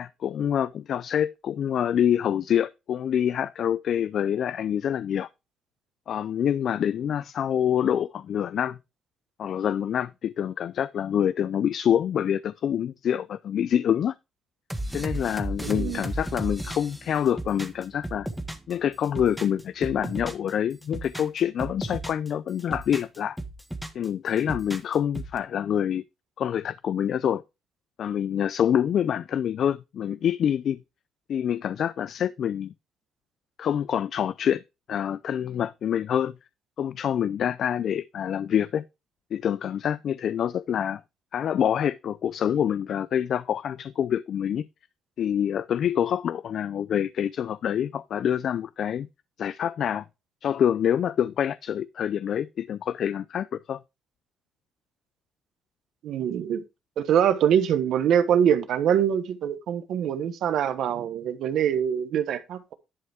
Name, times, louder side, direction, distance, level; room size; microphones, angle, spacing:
voice 1, 0.0-5.3 6.1-8.8 9.4-14.1 14.9-18.3 18.7-23.4 23.9-26.0 26.4-27.4 28.0-30.8 31.3-32.7 33.6-34.6 34.9-36.4 36.8-38.8 39.3-41.0 41.3-44.7 45.2-49.1 49.4-50.0 50.4-53.8, left 9 dB, 65° left, 0.3 m, -26 dB
sound 1, 14.7-18.7 19.0-20.5 20.8-22.3 22.6-24.1 24.4-25.4, right 1 dB, ahead, 1.5 m, -34 dB
voice 2, 15.6-16.0 56.0-56.6 57.0-62.7, right 9 dB, 75° right, 1.1 m, -24 dB
11.0 x 5.3 x 3.5 m
cardioid pair, 90°, 0 cm